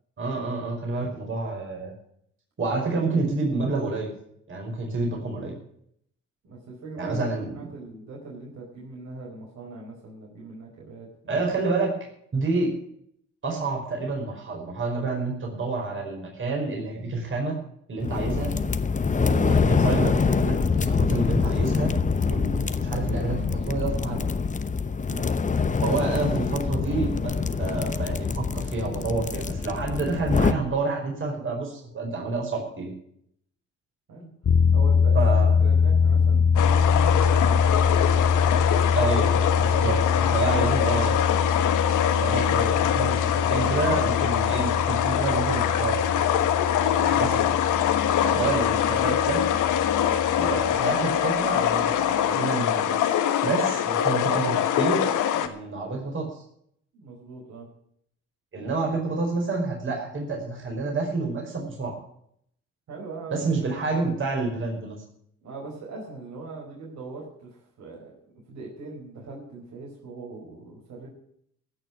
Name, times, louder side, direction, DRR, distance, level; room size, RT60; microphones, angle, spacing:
voice 1, 0.2-1.9 2.6-4.1 4.5-5.6 7.0-7.6 11.3-11.9 12.3-12.7 13.4-17.5 17.9-18.5 19.2-21.9 22.3-24.2 25.8-32.9 35.1-35.6 38.9-41.2 42.2-46.2 47.0-47.5 48.2-49.4 50.4-53.1 53.4-56.4 58.5-61.9 63.3-65.0, right 3 dB, 40° right, 0 dB, 4.9 m, -28 dB
voice 2, 6.4-11.4 25.1-25.3 34.1-34.3 34.7-35.2 35.6-40.7 46.9-47.2 56.9-57.7 62.9-63.6 65.4-68.2 68.5-71.1, right 3 dB, 65° right, -4 dB, 4.8 m, -40 dB
sound 1, 18.0-30.5, left 5 dB, 25° left, 0.9 m, -25 dB
sound 2, 34.4-50.8, left 6 dB, 40° left, 1.2 m, -24 dB
sound 3, 36.6-55.5, left 10 dB, 80° left, 1.4 m, -24 dB
15.0 x 6.8 x 9.2 m, 0.69 s
cardioid pair, 90°, 30 cm